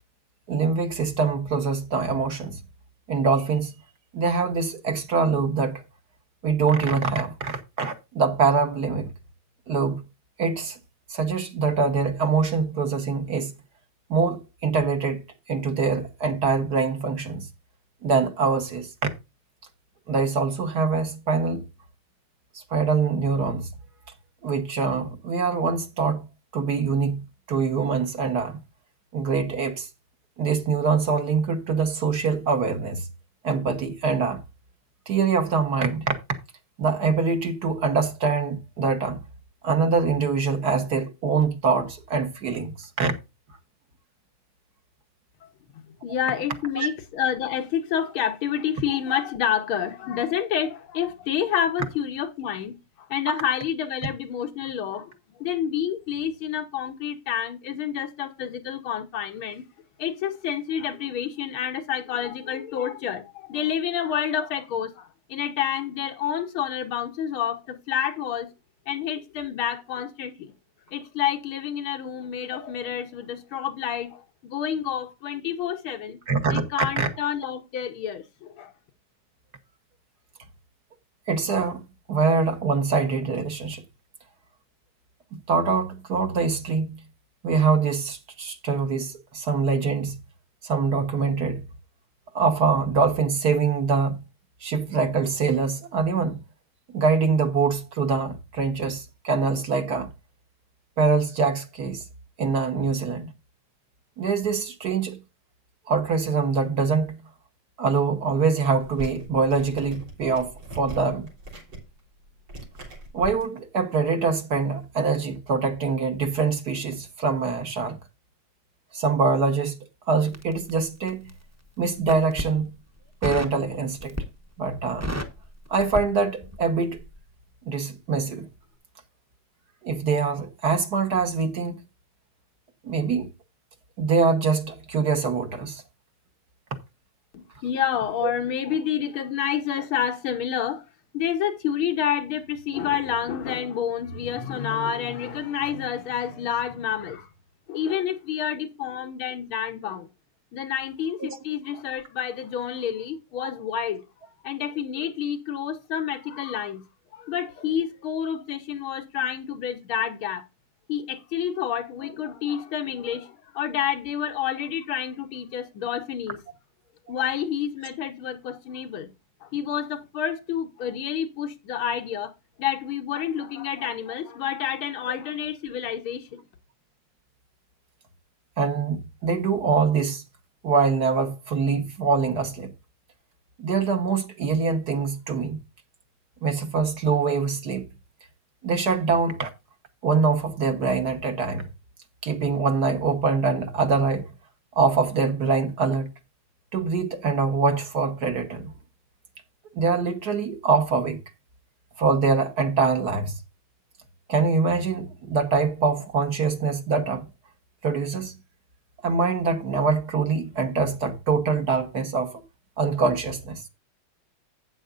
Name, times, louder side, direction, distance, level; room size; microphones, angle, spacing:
voice 1, 0.5-2.6 3.1-3.7 4.1-5.8 6.4-9.1 9.7-10.0 10.4-10.8 11.1-13.5 14.1-15.2 15.5-17.5 18.0-19.1 20.1-21.6 22.6-23.7 24.4-28.6 29.1-29.9 30.4-33.1 33.4-34.4 35.1-36.2 36.8-39.2 39.6-43.1 46.8-46.9 76.3-76.6 77.0-77.1 81.3-81.8 82.1-83.8 85.3-87.0 87.4-90.2 90.6-91.6 92.4-94.2 94.6-96.4 96.9-100.1 101.0-102.0 102.4-103.3 104.2-105.2 105.9-107.2 107.8-111.3 113.1-118.0 118.9-119.8 120.1-121.3 121.8-122.8 123.2-124.2 124.6-125.1 125.7-127.0 127.7-128.5 129.8-131.8 132.8-133.3 134.0-135.8 138.2-138.3 151.2-151.4 175.1-175.2 178.6-180.2 180.6-182.7 183.6-185.6 186.4-187.9 188.6-189.5 190.0-191.7 192.2-194.3 194.8-196.1 196.7-198.7 199.7-201.2 202.0-203.4 204.3-207.3 207.8-208.4 209.0-212.3 212.8-213.6, right 5 dB, 55° right, 1.7 m, -24 dB
voice 2, 45.8-59.6 60.0-68.5 68.9-70.5 70.9-76.2 76.5-78.7 137.3-140.9 141.1-147.3 147.7-150.1 150.5-156.8 157.1-160.5 160.9-166.4 167.1-169.1 169.4-172.3 172.6-176.4, left 9 dB, 90° left, 2.0 m, -29 dB
Plastic Bottle Cap, 108.8-113.4, right 1 dB, 80° right, 4.3 m, -40 dB
Crackle, 120.3-121.4 122.0-122.5 123.2-123.6 124.0-124.5 124.8-126.7 127.0-127.2, equal, 10° right, 0.8 m, -32 dB
11.5 x 8.9 x 2.5 m
omnidirectional pair, 2.2 m